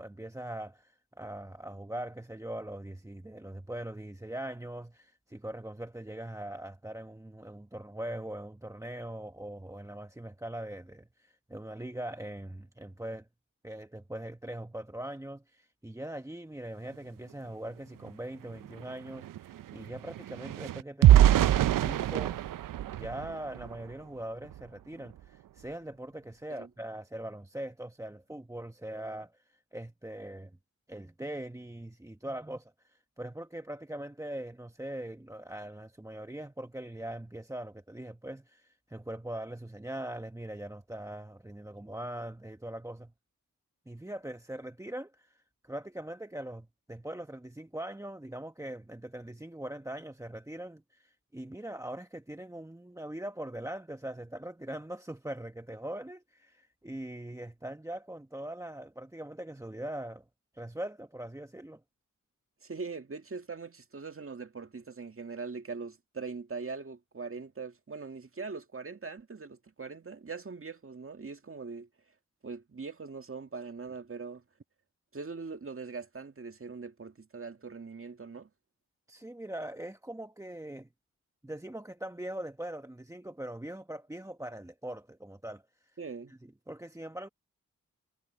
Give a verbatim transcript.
empiezas a, a- a jugar, qué sé yo, a los diez, de los, después de los dieciséis años, si corres con suerte llegas a, a estar en un, en un torneo, juego, en un torneo o, o en la máxima escala de, de- de una liga en, en, pues, eh, después de tres o cuatro años. Y ya de allí, mira, imagínate que empieces a jugar que si con veinte o veintiún años y ya prácticamente después que tengas veinticinco, ya la mayoría de los jugadores se retiran, sea el deporte que sea, o Sí. sea, sea el baloncesto, sea el fútbol, sea este, el tenis y toda la cosa. Pero es porque prácticamente, no sé, lo- a la- en su mayoría es porque él ya empieza lo que te dije, pues el cuerpo a darle sus señales, mira, ya no está rindiendo como antes y toda la cosa. Y fíjate, se retiran prácticamente que a los, después de los treinta y cinco años, digamos que entre treinta y cinco y cuarenta años se retiran. Y mira, ahora es que tienen una vida por delante, o sea, se están retirando súper requete jóvenes y están ya con toda la, prácticamente que su vida resuelta, por así decirlo. Sí, de hecho está muy chistoso eso en los deportistas en general, de que a los treinta y algo, cuarenta, bueno, ni siquiera a los cuarenta, antes de los cuarenta, ya son viejos, ¿no? Y es como de, pues viejos no son para nada, pero pues eso es lo, lo desgastante de ser un deportista de alto rendimiento, ¿no? Sí, mira, es como que decimos que están viejos después de los treinta y cinco pero viejos para, viejo para el deporte como tal. Sí. Sí, porque sin embargo,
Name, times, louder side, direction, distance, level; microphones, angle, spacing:
voice 1, 0.0-13.3 13.6-22.4 22.9-30.5 30.9-43.1 43.9-60.2 60.5-61.8 79.1-80.9 81.4-86.0 86.7-87.3, right 1 dB, 10° right, 1.0 m, -41 dB
sound 1, 18.1-18.2 18.4-23.9 24.4-24.6 25.0-25.2, right 12 dB, 90° right, 0.5 m, -25 dB
voice 2, 62.6-71.9 72.4-74.4 75.1-78.5 86.0-86.3, right 4 dB, 45° right, 2.0 m, -41 dB
cardioid pair, 50°, 32 cm